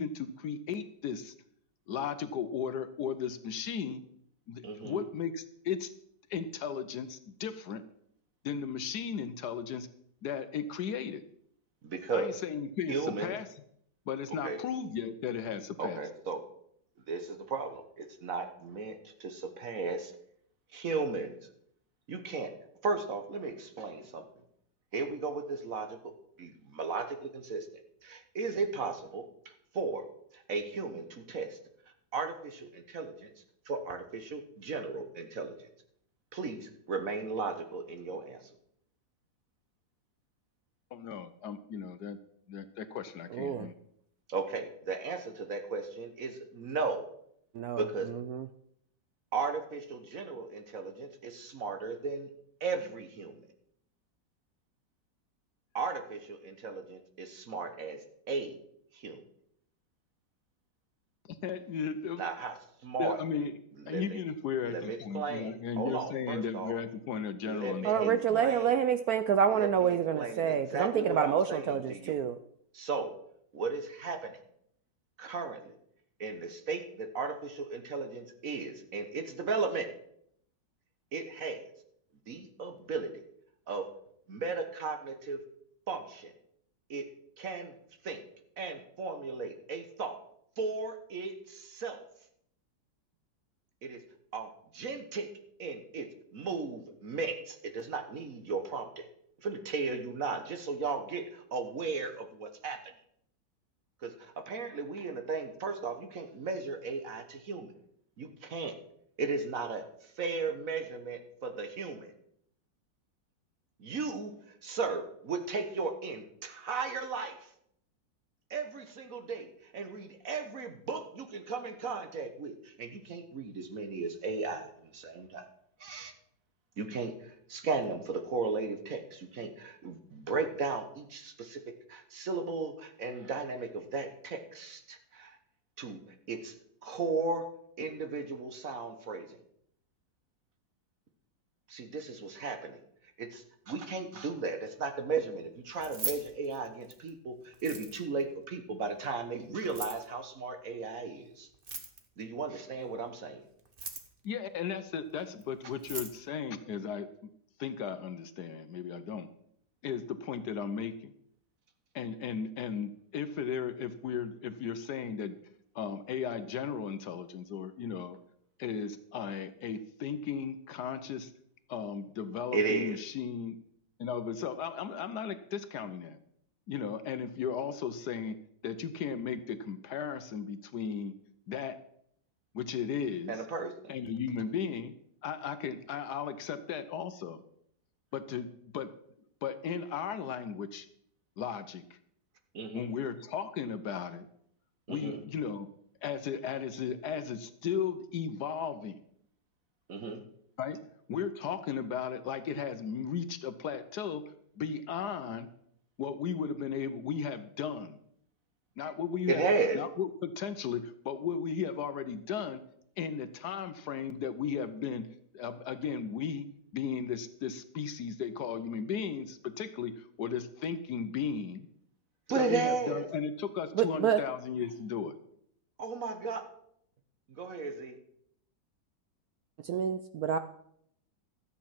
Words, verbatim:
to create this logical order or this machine, mm-hmm. what makes its intelligence different than the machine intelligence that it created? Because I ain't saying it can't surpass it, but it's okay. not proved yet that it has surpassed. Okay, so this is the problem. It's not meant to surpass humans. You can't. First off, let me explain something. Here we go with this logical, be logically consistent. Is it possible for a human to test artificial intelligence for artificial general intelligence? Please remain logical in your answer. Oh no, um, you know that that, that question I can't. Oh. Okay, the answer to that question is no. No, because mm-hmm. artificial general intelligence is smarter than every human. Artificial intelligence is smart as a human. Now, how smart? I mean, and even if we're at the point, and you're saying that we're at the point of general. Oh, Richard, let him let him explain, because I want to know what he's going to say. Because I'm thinking about emotional intelligence too. So, what is happening currently in the state that artificial intelligence is in its development? It has the ability of metacognitive function. It can think and formulate a thought for itself. It is agentic in its movements. It does not need your prompting. I'm finna tell you now, just so y'all get aware of what's happening. Because apparently we in the thing, first off, you can't measure A I to human. You can't. It is not a fair measurement for the human. You, sir, would take your entire life, every single day, and read every book you can come in contact with. And you can't read as many as A I at the same time. You can't scan them for the correlative text. You can't break down each specific syllable and dynamic of that text to its core individual sound phrasing. See, this is what's happening. It's we can't do that. That's not the measurement. If you try to measure A I against people, it'll be too late for people by the time they realize how smart A I is. Do you understand what I'm saying? Yeah, and that's it. That's but what you're saying is, I think I understand. Maybe I don't. Is the point that I'm making, and and and if it if we're if you're saying that um, A I general intelligence, or you know, is a a thinking conscious. Um, developing machine, you know, but so I'm, I'm not discounting that, you know, and if you're also saying that you can't make the comparison between that, which it is, and a person and a human being, I, I can, I, I'll accept that also, but to, but, but in our language logic, mm-hmm. when we're talking about it, we, mm-hmm. you know, as it, as it, as it's still evolving, mm-hmm. right? We're talking about it like it has reached a plateau beyond what we would have been able, we have done. Not what we have, not what potentially, but what we have already done in the time frame that we have been, uh, again, we being this, this species they call human beings, particularly, or this thinking being. But it has. Done, and it took us two hundred thousand years to do it. Oh my God. Go ahead, Z. But I...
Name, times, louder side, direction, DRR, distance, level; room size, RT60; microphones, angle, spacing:
voice 1, 0.0-1.3 1.9-4.1 4.5-5.9 6.3-7.8 8.4-9.9 10.2-11.2 12.1-13.5 14.1-16.0 40.9-42.2 42.5-43.7 61.3-62.2 63.0-63.5 63.9-68.4 154.2-157.3 157.6-159.3 159.8-161.1 161.9-165.4 165.7-168.2 168.6-171.3 171.7-173.6 174.0-176.2 176.7-178.4 178.6-181.1 181.5-181.8 182.5-183.4 183.9-185.0 185.2-187.4 188.1-188.9 189.4-190.9 191.4-192.0 192.7-194.3 194.9-195.7 196.0-199.0 200.6-200.8 201.1-205.5 206.0-208.0 208.8-209.5 209.7-212.6 213.0-215.1 215.3-216.5 216.7-221.7 222.3-225.1, left 7 dB, 70° left, 12 dB, 1.3 m, -36 dB
voice 2, 4.6-5.0 11.8-12.4 12.9-13.3 14.4-14.6 15.8-16.4 17.1-20.1 20.7-21.4 22.1-22.5 22.8-24.3 24.9-26.1 26.4-30.1 30.3-31.6 32.1-33.3 33.7-35.6 36.3-38.4 44.3-47.0 47.8-48.1 49.3-52.3 52.6-53.5 55.7-58.5 58.9-59.2 62.2-62.5 62.8-63.2 63.9-64.2 64.7-66.7 67.4-68.8 69.5-72.2 72.7-73.1 73.5-74.4 75.2-75.7 76.2-79.9 81.1-81.6 82.3-83.1 83.7-83.9 84.3-85.4 85.9-86.3 86.9-87.1 87.4-87.7 88.0-88.2 88.6-90.2 90.6-92.0 93.8-94.0 94.3-95.3 95.6-99.1 99.4-102.9 104.0-107.7 108.2-108.7 109.2-112.1 113.8-114.3 114.6-117.5 118.5-125.5 125.8-126.1 126.8-131.6 131.9-135.4 135.8-136.5 136.8-137.4 137.8-139.4 141.7-142.8 143.2-151.5 152.2-153.4 172.5-173.0 183.3-183.7 192.5-192.9 194.9-195.2 199.9-200.2 209.3-209.8 222.3-223.1 225.8-226.5 227.3-228.0, right 4 dB, 50° right, 7 dB, 1.4 m, -35 dB
voice 3, 43.3-43.7 47.5-47.9 48.3-48.5 67.8-72.4 223.8-224.2 229.6-230.4, right 8 dB, 70° right, 11 dB, 0.9 m, -28 dB
Keys jangling, 145.7-147.1 147.5-148.2 149.6-150.1 151.5-152.2 153.6-154.2 155.4-155.5 155.7-156.2, right 4 dB, 35° right, 1.3 m, -39 dB
13.0 x 8.5 x 5.9 m, 0.69 s
omnidirectional pair, 1.9 m